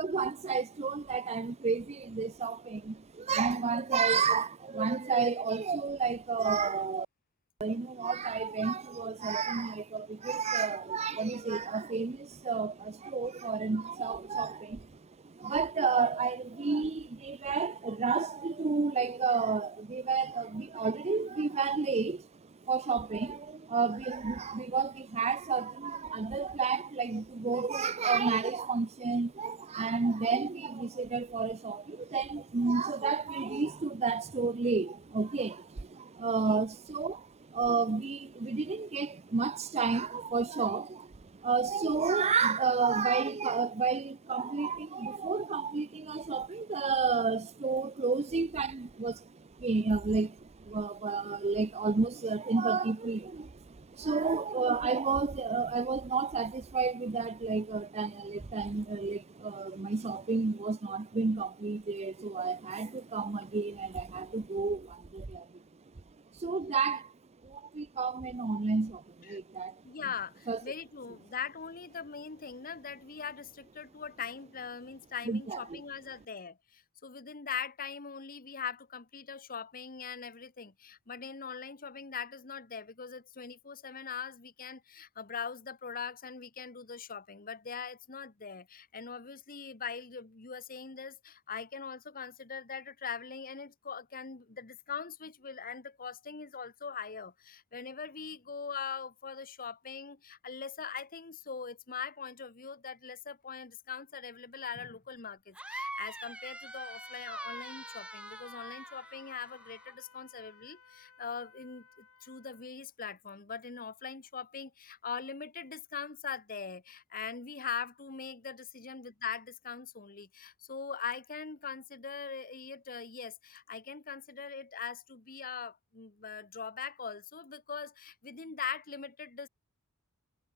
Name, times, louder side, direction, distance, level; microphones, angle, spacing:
voice 1, 0.0-7.1 7.6-14.9 15.2-22.3 22.6-49.3 49.6-65.5 66.4-67.1 67.4-69.8 70.5-70.6 75.3-75.6, right 4 dB, 30° right, 0.5 m, -31 dB
voice 2, 36.2-36.6 66.9-67.0 69.2-69.4 69.8-129.5, left 6 dB, 40° left, 1.3 m, -41 dB
sound 1, 105.5-109.9, right 1 dB, 5° right, 1.1 m, -43 dB
Wind instrument woodwind instrument, 106.9-112.7, left 6 dB, 80° left, 4.3 m, -56 dB
head